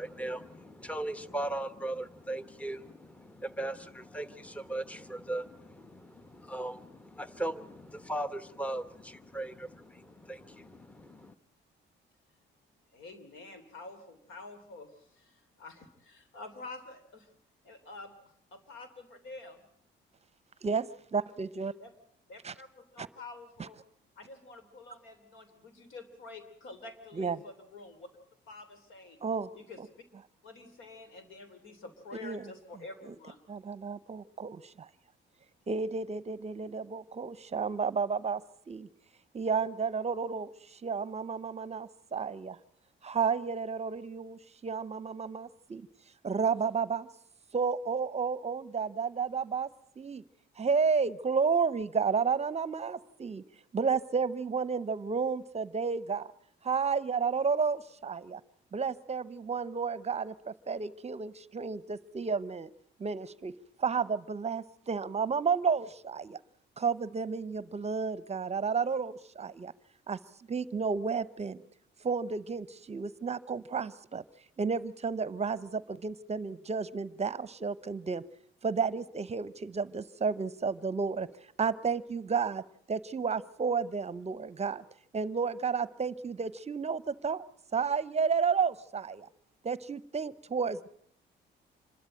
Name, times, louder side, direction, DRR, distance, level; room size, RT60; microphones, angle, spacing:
voice 1, 0.0-11.3, right 1 dB, 5° left, 11 dB, 1.1 m, -38 dB
voice 2, 12.9-17.3 17.6-18.2 18.5-19.7 21.8-21.9 22.3-23.8 24.2-28.1 28.5-29.2 29.5-29.8 30.4-33.4, left 3 dB, 85° left, 10 dB, 3.2 m, -48 dB
voice 3, 20.6-21.7 22.4-22.5 23.0-23.1 23.6-23.7 27.1-27.4 29.2-29.5 32.2-32.4 33.5-34.9 35.7-38.4 38.7-38.9 39.3-42.6 43.0-45.9 46.2-47.1 47.5-49.7 50.0-50.2 50.6-53.4 53.7-56.3 56.6-58.4 58.7-62.7 63.0-63.5 63.8-66.4 66.8-69.7 70.1-70.2 70.5-71.6 72.0-74.2 74.6-78.2 78.6-81.3 81.6-82.6 82.9-84.8 85.1-89.3 89.6-90.9, right 5 dB, 35° right, 17 dB, 0.8 m, -32 dB
26.5 x 13.0 x 8.9 m, 0.69 s
cardioid pair, 90°, 20 cm